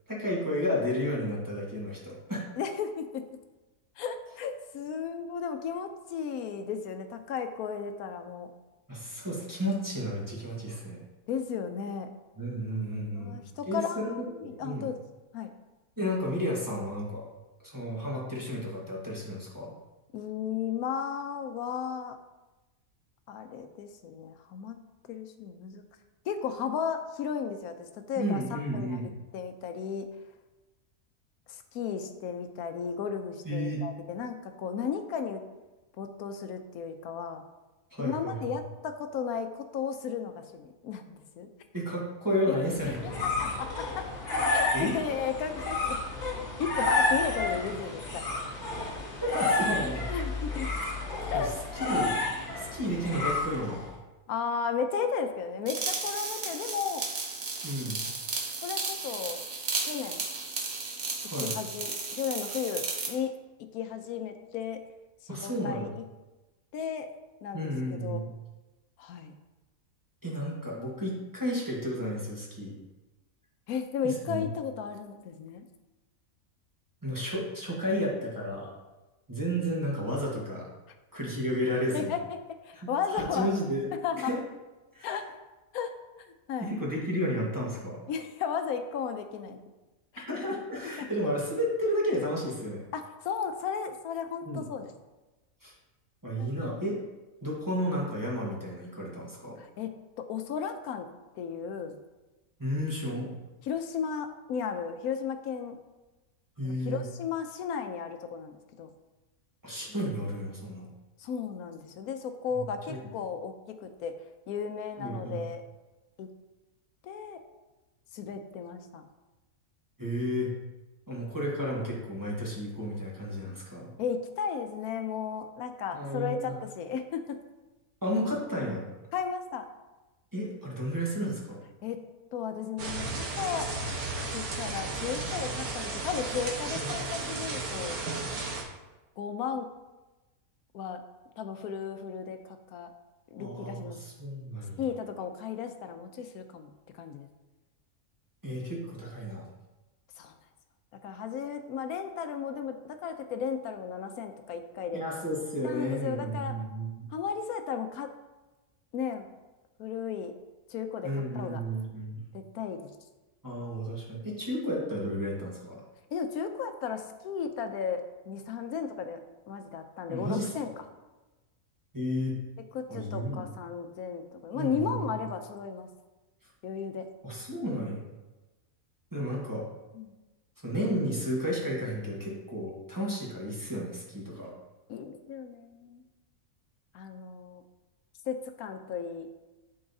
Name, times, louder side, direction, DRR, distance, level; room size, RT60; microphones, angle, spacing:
voice 1, 0.1-2.4 8.9-11.0 12.4-13.4 13.7-14.9 16.0-17.2 17.6-19.7 28.2-29.1 33.4-33.8 37.9-38.5 41.7-43.1 44.7-44.9 49.2-50.1 51.3-51.5 51.8-52.1 52.6-53.9 57.6-58.0 61.2-61.5 65.3-65.9 67.5-68.3 70.2-72.8 74.0-74.4 77.0-78.7 79.3-80.7 81.1-82.1 83.1-83.9 84.2-84.4 84.9-85.2 86.6-88.0 90.3-92.8 94.4-94.6 95.6-95.7 96.2-97.0 97.4-99.6 102.6-103.3 106.6-107.0 109.6-110.9 112.5-113.0 115.0-115.5 120.0-120.5 121.1-123.9 125.9-126.6 128.0-128.8 130.3-131.6 136.7-137.4 143.4-144.9 148.4-149.4 154.9-157.1 161.0-162.2 163.4-165.8 170.1-170.5 171.9-172.4 172.9-173.4 174.5-175.0 177.2-178.0 179.1-179.6 180.6-184.5, equal, 15° right, -5 dB, 1.2 m, -32 dB
voice 2, 2.6-3.3 4.0-8.5 11.3-12.1 13.1-15.0 15.3-15.5 20.1-22.2 23.3-24.8 25.1-25.8 26.3-29.0 29.3-30.1 31.5-35.4 36.0-37.4 38.0-41.5 43.0-44.1 44.5-46.0 46.6-48.3 50.1-50.7 51.3-51.5 54.3-57.0 58.6-59.4 59.8-60.2 61.4-63.3 63.7-64.8 65.2-66.0 66.7-67.1 67.4-68.2 69.0-69.3 73.7-75.6 81.9-82.2 82.6-83.5 84.0-84.3 85.0-85.3 85.7-85.9 86.5-86.7 88.1-89.6 90.1-90.2 91.0-91.1 92.9-94.9 96.4-96.5 99.6-99.9 100.2-101.1 101.4-102.0 103.6-105.8 106.6-108.9 111.2-113.5 113.8-114.1 114.5-115.6 116.2-116.3 117.0-117.4 118.1-119.0 124.0-127.4 129.1-129.7 131.8-132.0 132.3-133.7 134.3-138.0 139.2-139.7 140.7-141.0 141.4-142.4 142.7-142.9 143.3-144.0 144.8-147.3 150.2-150.3 151.0-155.0 155.6-156.5 157.1-158.1 158.9-159.3 159.8-160.3 160.7-161.6 162.3-162.8 166.1-170.7 172.7-175.9 176.6-177.0 179.9-180.1 184.9-186.0 186.9-187.6 188.3-189.3, left 7 dB, 85° left, 7 dB, 1.1 m, -34 dB
sound 1, 42.7-53.9, left 3 dB, 55° left, 1.7 m, -31 dB
sound 2, 55.7-63.2, right 4 dB, 50° right, 1.1 m, -34 dB
sound 3, 132.8-138.6, right 3 dB, 90° right, 1.5 m, -34 dB
11.5 x 3.9 x 2.7 m, 1.1 s
omnidirectional pair, 1.5 m